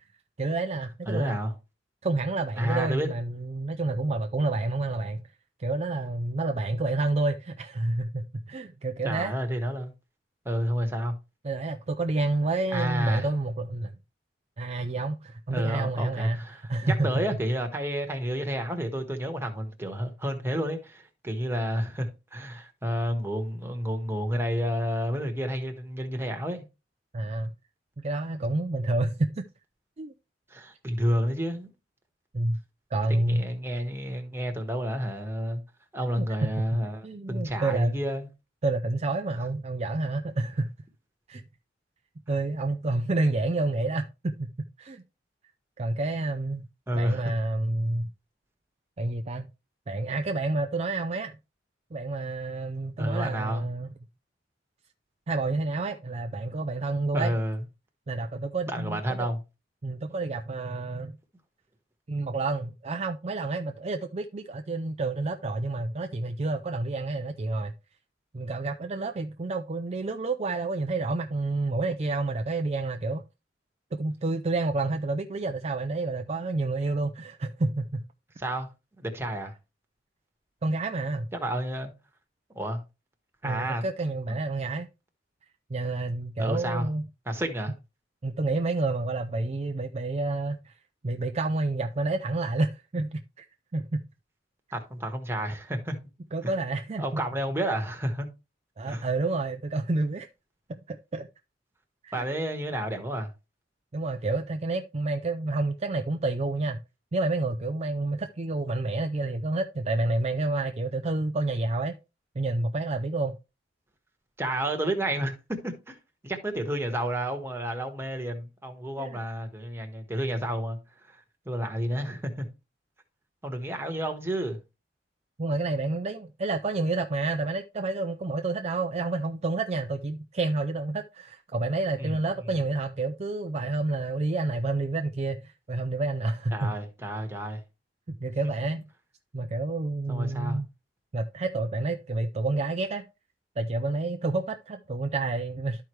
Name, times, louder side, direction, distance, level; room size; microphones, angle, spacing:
voice 1, 0.4-1.4 2.0-5.2 5.6-9.3 11.4-13.9 14.6-17.1 27.1-27.5 28.0-29.4 30.0-30.1 32.3-32.6 32.9-33.5 36.1-36.5 37.0-38.0 38.6-40.7 41.3-41.4 42.3-45.0 45.8-46.7 46.9-48.1 49.0-49.5 49.9-51.4 51.9-53.9 55.3-57.3 58.1-59.3 59.8-61.1 62.1-67.7 68.3-73.2 73.9-78.1 80.6-81.3 83.4-84.9 85.7-87.0 88.2-90.7 91.0-93.4 93.7-93.9 96.3-97.2 98.8-100.3 100.7-101.3 102.0-102.3 103.9-106.8 107.1-111.9 112.4-113.4 119.0-119.2 125.4-136.8 138.1-138.8 139.3-140.7 141.1-143.0 143.6-145.8, right 2 dB, 35° right, 0.5 m, -29 dB
voice 2, 1.1-1.5 2.6-3.2 9.0-9.9 10.4-11.1 12.7-13.3 15.5-26.6 30.5-31.7 33.1-35.6 35.9-38.3 46.9-47.3 53.0-53.7 57.1-57.6 58.7-59.4 78.4-78.7 79.0-79.5 81.3-81.9 82.5-82.8 83.4-83.8 84.3-84.4 86.4-86.9 87.3-87.7 94.7-96.0 96.4-96.5 97.0-98.3 98.8-99.1 102.1-103.3 114.4-116.0 116.2-120.8 121.1-121.2 121.4-122.5 123.4-124.6 132.0-132.2 136.5-137.6 140.1-140.6, equal, 15° right, 1.4 m, -30 dB
12.0 x 4.6 x 3.2 m
head